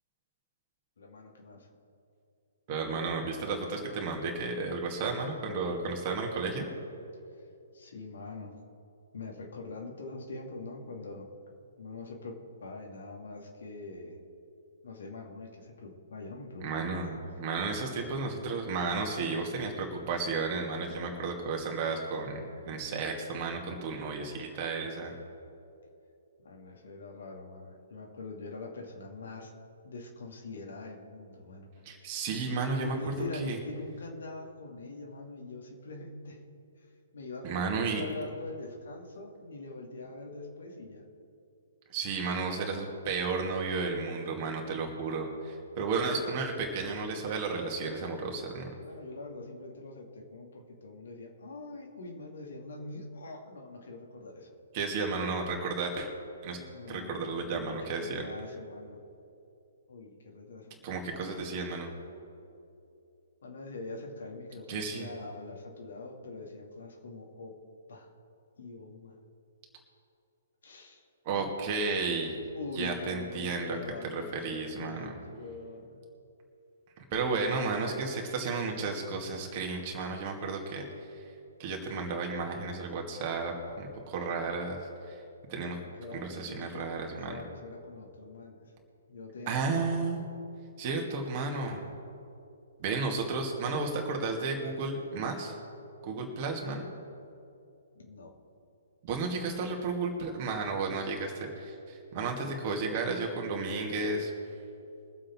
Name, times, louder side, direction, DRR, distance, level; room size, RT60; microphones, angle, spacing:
voice 1, 1.0-1.7 7.7-8.6 9.1-11.3 11.8-14.2 14.8-17.2 26.4-29.5 29.8-31.7 32.8-36.4 37.1-41.0 48.7-54.5 56.6-59.0 59.9-60.8 63.4-67.6 67.9-68.1 68.6-69.1 70.6-71.0 72.5-76.0 85.5-88.6 89.1-89.9 97.9-98.3, left 3 dB, 55° left, 1 dB, 2.4 m, -44 dB
voice 2, 2.7-6.7 16.6-25.1 31.8-33.6 37.4-38.0 41.9-48.7 54.7-56.1 56.4-56.6 56.9-58.2 60.8-61.9 64.7-65.1 71.2-72.4 72.7-73.8 74.1-75.1 77.0-81.2 81.6-85.2 85.5-85.8 86.1-87.4 89.5-90.3 90.8-91.9 92.8-95.5 96.0-96.8 99.0-104.3, right 4 dB, 35° right, 1 dB, 2.6 m, -33 dB
23.0 x 7.7 x 4.5 m, 2.7 s
figure-of-eight pair, 125°, 0 cm